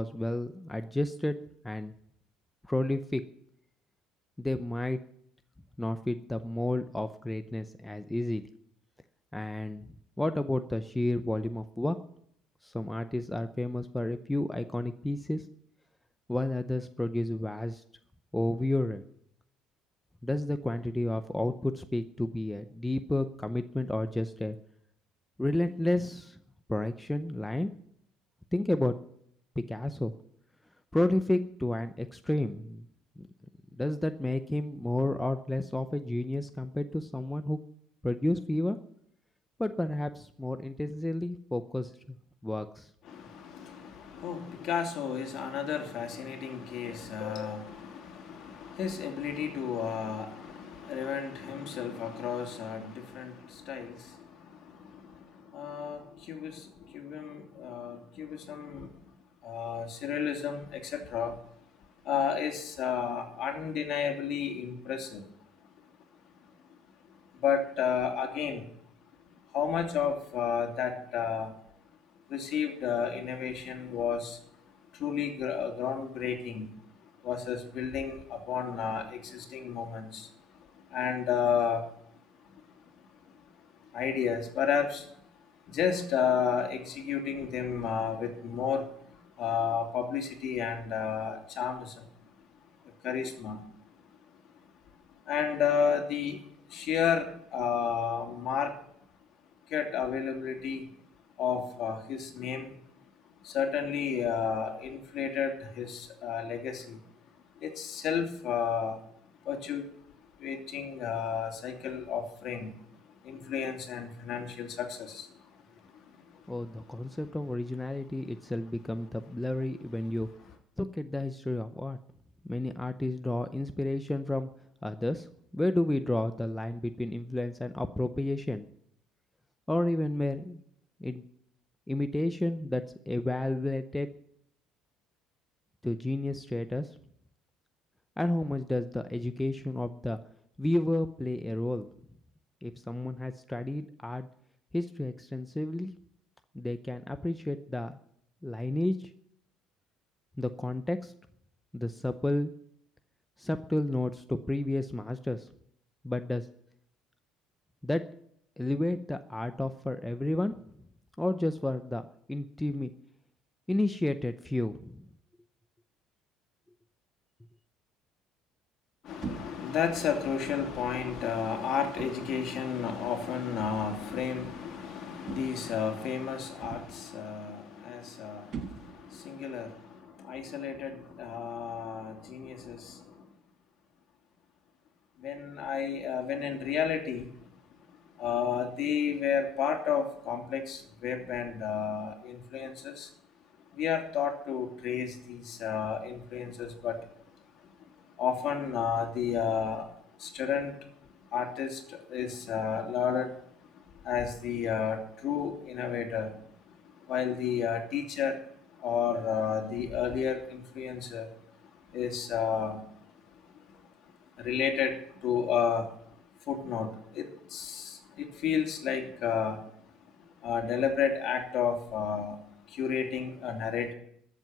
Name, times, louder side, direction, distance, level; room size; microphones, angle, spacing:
voice 1, 0.0-1.4 1.6-1.9 2.7-3.2 4.4-5.0 5.8-8.4 9.3-9.9 10.2-12.0 12.6-15.5 16.3-17.8 18.3-19.0 20.2-24.6 25.4-26.4 26.7-27.7 28.5-28.9 29.7-30.1 30.9-32.8 33.2-33.3 33.8-37.6 38.0-38.8 39.6-41.9 42.4-42.9 116.5-120.3 120.8-122.0 122.4-124.5 124.8-125.3 125.5-128.7 129.7-130.6 131.0-131.2 131.9-134.1 135.8-136.9 138.2-140.2 140.6-141.9 142.6-144.3 144.7-145.9 146.5-148.0 148.4-149.1 150.4-151.1 151.7-152.5 153.4-155.5 156.0-156.5 157.8-158.1 158.6-160.5 161.2-162.9 163.7-165.0, left 1 dB, 5° left, 0.6 m, -31 dB
voice 2, 43.0-59.1 59.4-61.4 62.0-65.3 67.3-68.7 69.5-71.5 72.3-74.4 74.9-76.7 77.2-80.3 80.6-82.0 83.9-85.1 85.7-92.0 92.8-93.6 94.6-94.7 95.3-96.4 96.7-98.7 99.7-100.9 101.4-102.8 103.4-107.0 107.6-109.0 109.4-109.8 110.4-112.7 113.2-115.3 115.8-116.5 169.0-183.2 185.2-187.5 187.7-187.9 188.2-193.1 193.7-197.1 197.5-197.7 198.0-200.9 201.2-203.4 203.7-211.3 211.6-212.9 213.4-216.2 216.5-219.6 220.2-222.4 222.7-223.9, left 7 dB, 55° left, 2.8 m, -32 dB
sound 1, 169.2-169.7 170.6-170.9 172.0-172.5 173.6-173.8 175.3-175.8 176.6-177.1 178.5-179.2, right 5 dB, 35° right, 1.4 m, -41 dB
13.5 x 7.5 x 9.3 m
cardioid pair, 135°, 0 cm